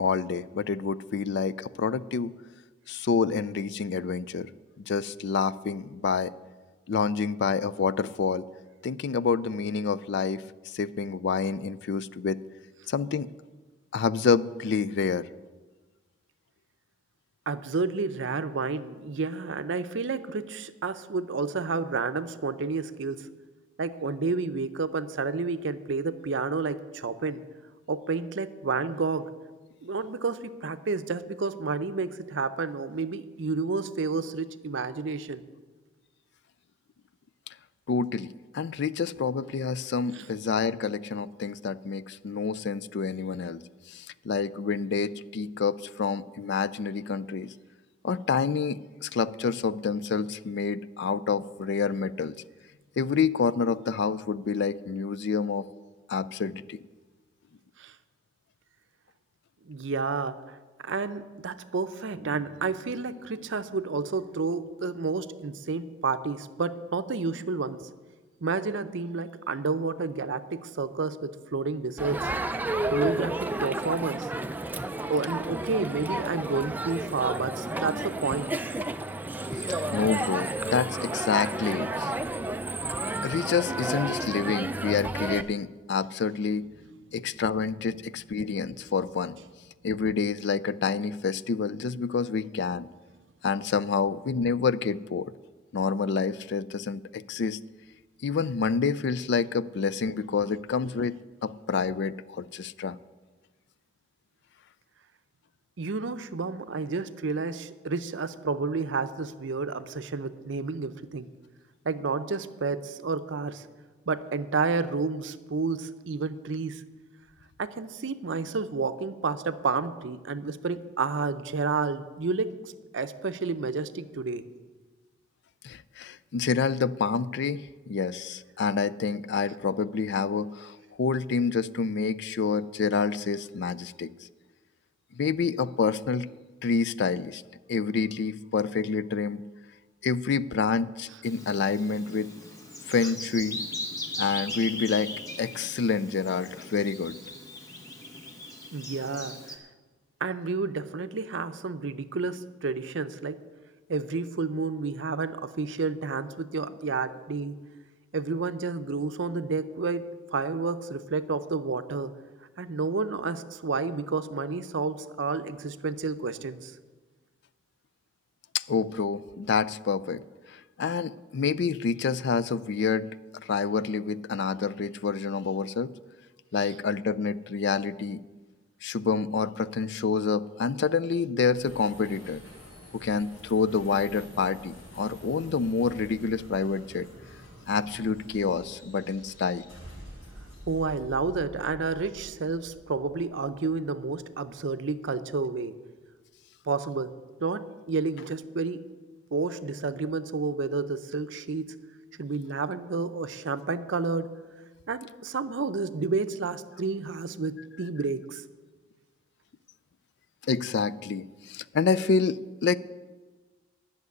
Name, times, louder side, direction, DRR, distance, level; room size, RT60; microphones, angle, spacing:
voice 1, 0.0-2.3 2.9-4.5 4.9-6.3 6.9-8.4 8.8-12.4 12.9-13.3 13.9-15.3 37.9-43.6 43.9-47.5 48.0-52.4 53.0-55.7 56.1-56.8 79.9-82.1 83.2-86.7 87.1-89.4 89.8-92.9 93.4-95.3 95.7-97.6 98.2-103.0 125.6-134.1 135.2-136.3 136.6-137.4 137.7-139.4 140.0-142.3 142.9-143.6 144.2-147.2 168.7-170.2 170.5-173.1 173.3-175.9 176.5-178.2 178.8-182.4 182.9-187.1 187.7-189.6 210.4-212.8, left 5 dB, 60° left, 18 dB, 0.4 m, -28 dB
voice 2, 17.5-23.3 23.8-27.4 27.9-29.3 29.8-35.4 40.2-40.3 57.8-57.9 59.7-60.4 60.8-67.8 68.4-72.3 72.9-74.3 75.1-78.5 79.7-79.9 105.8-111.3 111.8-113.6 114.1-116.8 117.6-122.5 122.9-124.4 148.7-149.4 150.2-153.4 153.9-157.6 158.1-160.1 160.3-162.1 162.6-166.7 176.6-176.7 190.7-195.8 196.7-197.1 197.4-198.8 199.3-201.7 202.2-204.3 204.9-208.4, right 4 dB, 65° right, 12 dB, 0.6 m, -30 dB
Crowd, 72.0-85.4, right 2 dB, 10° right, 0.4 m, -31 dB
Bird vocalization bird call bird song, 141.2-149.6, left 1 dB, 15° left, 1.3 m, -39 dB
sound 1, 181.6-194.9, equal, 85° left, 5.0 m, -48 dB
11.0 x 6.7 x 9.4 m, 1.3 s
head